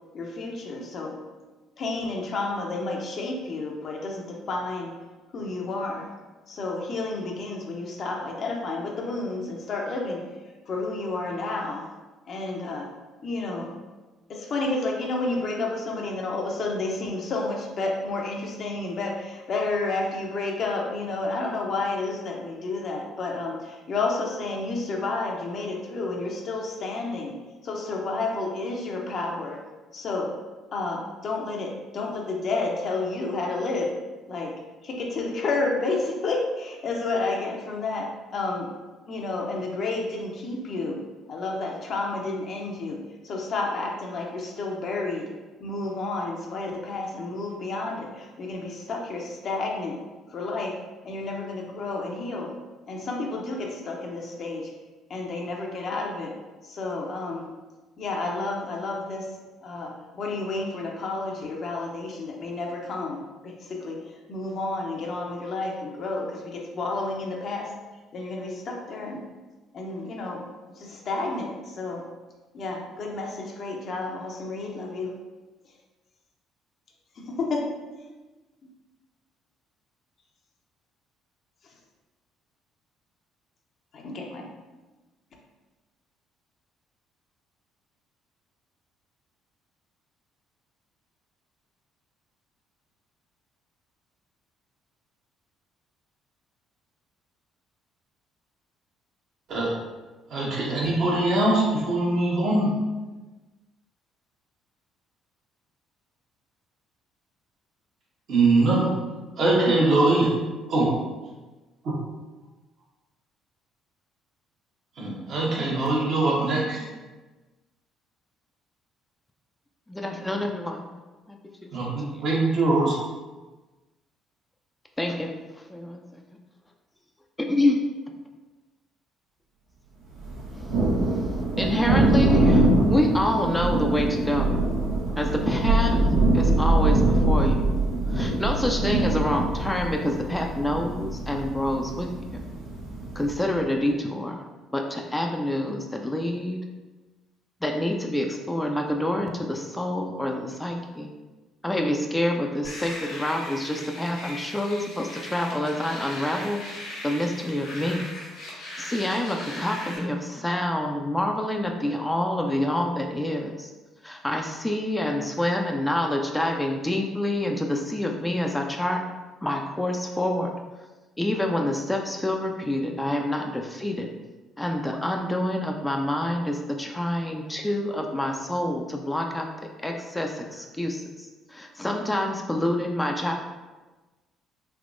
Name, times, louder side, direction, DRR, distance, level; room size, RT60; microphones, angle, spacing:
voice 1, 0.1-1.2 1.8-5.0 5.3-6.1 6.5-10.2 10.7-11.9 12.3-12.9 13.2-13.7 14.3-27.4 27.6-29.6 29.9-30.3 30.7-33.9 34.3-34.5 34.8-38.7 39.1-41.0 41.3-45.3 45.6-50.0 50.3-50.8 51.0-52.5 52.9-54.7 55.1-56.3 56.6-57.5 58.0-59.3 59.6-67.7 68.1-69.2 69.7-70.5 70.8-72.0 72.5-75.1 77.2-77.7 83.9-84.5, left 3 dB, 55° left, 0 dB, 0.6 m, -30 dB
voice 2, 100.3-102.7 108.3-108.9 109.4-110.3 110.7-110.9 111.8-111.9 115.0-116.8 121.7-122.9, right 2 dB, 60° right, -4 dB, 1.0 m, -22 dB
voice 3, 119.9-120.9 121.3-122.3 125.0-126.2 127.4-127.8 131.6-134.6 135.2-137.7 138.1-142.4 143.2-146.6 147.6-151.1 151.6-156.6 157.0-158.0 158.8-163.7 164.0-169.0 169.4-170.5 171.2-174.1 174.6-179.5 179.8-183.3, left 1 dB, 10° left, 2 dB, 0.4 m, -27 dB
Thunder, 130.2-143.4, right 2 dB, 85° right, 0.7 m, -23 dB
sound 1, 152.6-160.0, left 1 dB, 75° left, 1.2 m, -39 dB
3.4 x 2.9 x 2.5 m, 1.2 s
hypercardioid pair, 55°, 0 cm